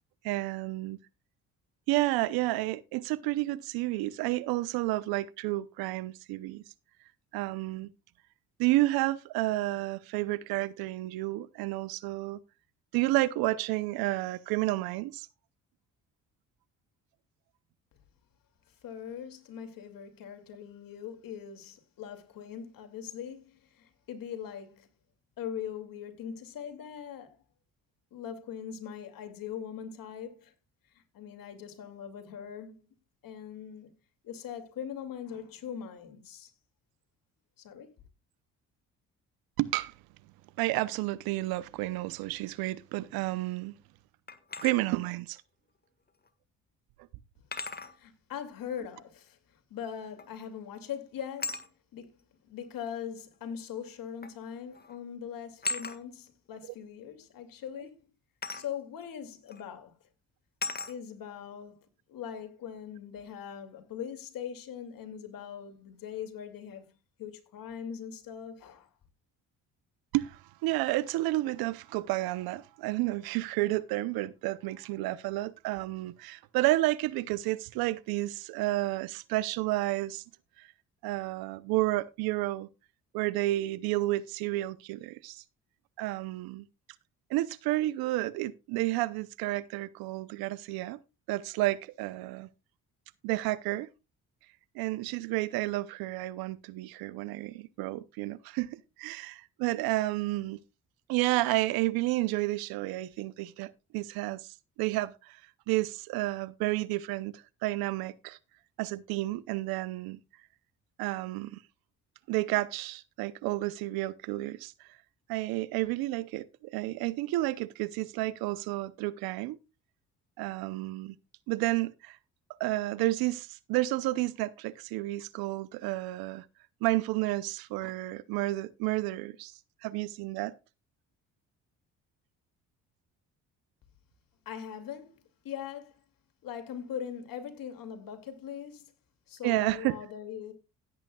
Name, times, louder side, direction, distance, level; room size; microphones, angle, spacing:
voice 1, 0.2-1.0 1.9-6.6 7.3-7.9 8.6-12.4 12.9-15.3 39.6-39.9 40.6-43.7 44.6-45.4 70.1-80.2 80.6-80.7 81.0-82.7 83.1-85.4 86.0-86.7 87.3-91.0 91.3-92.5 93.2-93.9 94.7-100.6 101.1-104.5 104.8-105.4 105.7-108.4 108.8-110.2 111.0-111.6 112.3-114.7 115.3-119.6 120.4-121.2 121.5-122.2 122.6-126.4 126.8-129.5 129.8-130.5 139.4-139.9, right 18 dB, 80° right, 0.8 m, -31 dB
voice 2, 18.8-24.9 25.4-27.4 28.1-30.5 30.9-32.8 33.2-33.9 34.2-36.5 37.6-37.9 47.9-52.1 52.4-58.0 58.5-59.9 60.9-66.8 67.2-68.9 134.5-136.0 136.4-138.9 139.3-140.5, left 8 dB, 70° left, 2.5 m, -41 dB
sound 1, 44.3-44.7 46.3-46.4 47.5-47.9 50.2-50.5 51.4-51.7 52.9-53.0 54.2-54.4 54.7-55.0 55.6-56.0 58.4-58.7 59.5-59.6 60.6-60.9, left 3 dB, 25° left, 1.7 m, -36 dB
16.5 x 8.7 x 2.3 m
supercardioid pair, 65°, 36 cm